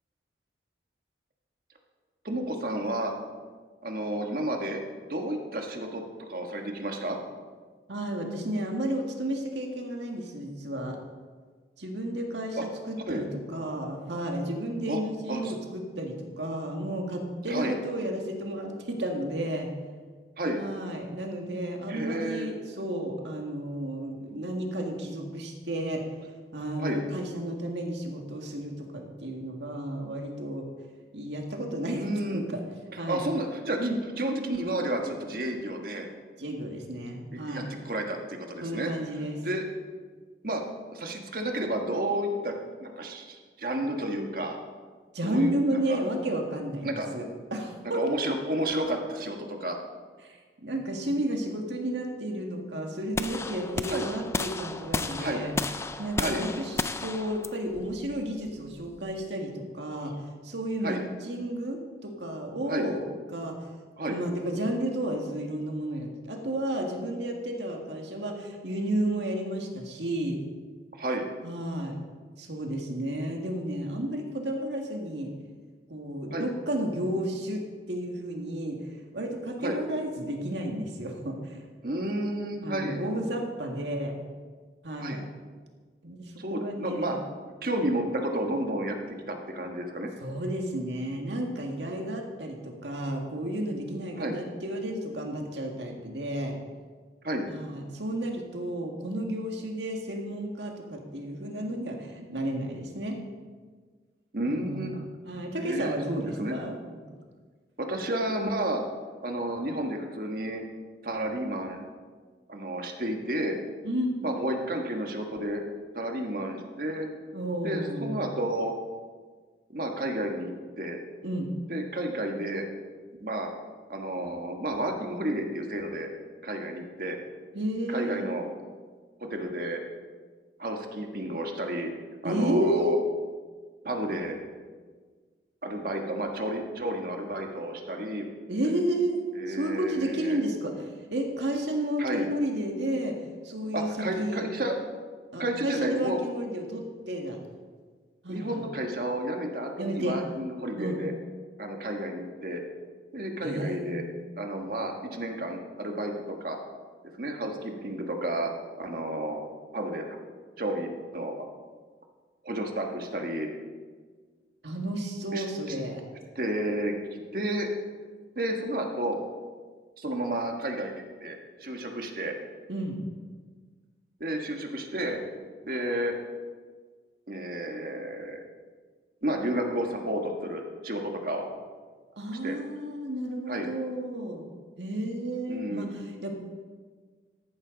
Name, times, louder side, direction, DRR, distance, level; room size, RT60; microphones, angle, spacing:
voice 1, 2.2-3.1 3.8-4.8 5.1-7.2 12.6-12.7 13.1-13.2 14.9-15.0 15.3-15.5 17.5-17.7 20.4-20.6 21.9-22.5 26.8-27.0 31.8-32.4 32.9-33.9 34.2-36.1 37.3-38.9 39.4-39.6 40.4-40.6 40.9-44.6 45.2-46.0 46.8-47.1 47.9-49.8 53.9-54.1 55.2-55.4 56.2-56.4 60.8-61.0 62.7-62.9 64.0-64.2 71.0-71.2 76.3-76.5 79.6-79.8 81.8-83.0 85.0-85.2 86.4-87.2 87.6-90.1 94.2-94.4 97.2-97.5 104.3-105.0 105.6-106.6 107.8-108.8 109.2-110.6 111.0-111.8 112.5-113.6 114.2-115.6 115.9-117.1 117.6-118.7 119.7-121.0 121.7-122.6 123.2-123.5 123.9-126.1 126.4-127.2 127.9-128.4 129.3-129.8 130.6-131.9 132.2-133.0 133.8-134.3 135.6-138.3 139.4-140.4 142.0-142.3 143.7-144.8 145.4-146.2 148.3-151.1 151.6-152.6 153.1-154.0 154.4-156.6 157.2-158.5 158.8-159.4 159.7-160.0 160.6-161.4 162.4-163.5 165.3-165.8 166.3-167.7 168.4-169.2 170.0-170.9 171.2-172.3 174.2-175.2 175.6-176.1 177.3-178.4 179.2-181.5 182.4-182.6 183.5-183.7 185.5-185.9, right 1 dB, 55° right, 3 dB, 1.5 m, -31 dB
voice 2, 7.9-11.0 11.8-12.6 12.8-19.7 20.6-26.0 26.5-30.7 31.1-32.0 32.3-32.6 33.0-33.3 33.8-34.0 36.4-37.7 38.6-39.4 45.1-48.1 50.2-55.5 56.0-60.1 60.4-63.0 63.3-63.6 64.1-70.4 71.4-72.0 72.4-75.3 75.9-77.6 77.9-78.8 79.1-81.6 82.6-84.1 84.8-85.2 86.0-87.2 90.2-96.6 97.5-103.2 104.4-106.8 113.8-114.2 117.3-118.2 121.2-121.5 127.5-128.3 132.2-133.0 138.5-139.2 139.5-143.2 143.4-143.9 144.1-144.5 145.3-147.4 148.2-148.6 149.8-150.2 150.8-151.0 153.4-154.3 164.6-166.0 172.7-173.0 182.1-184.5 184.8-186.4, right 1 dB, 90° right, 2 dB, 1.9 m, -32 dB
sound 1, 53.1-59.2, left 3 dB, 15° left, 0.4 m, -33 dB
14.0 x 11.5 x 4.0 m, 1.5 s
head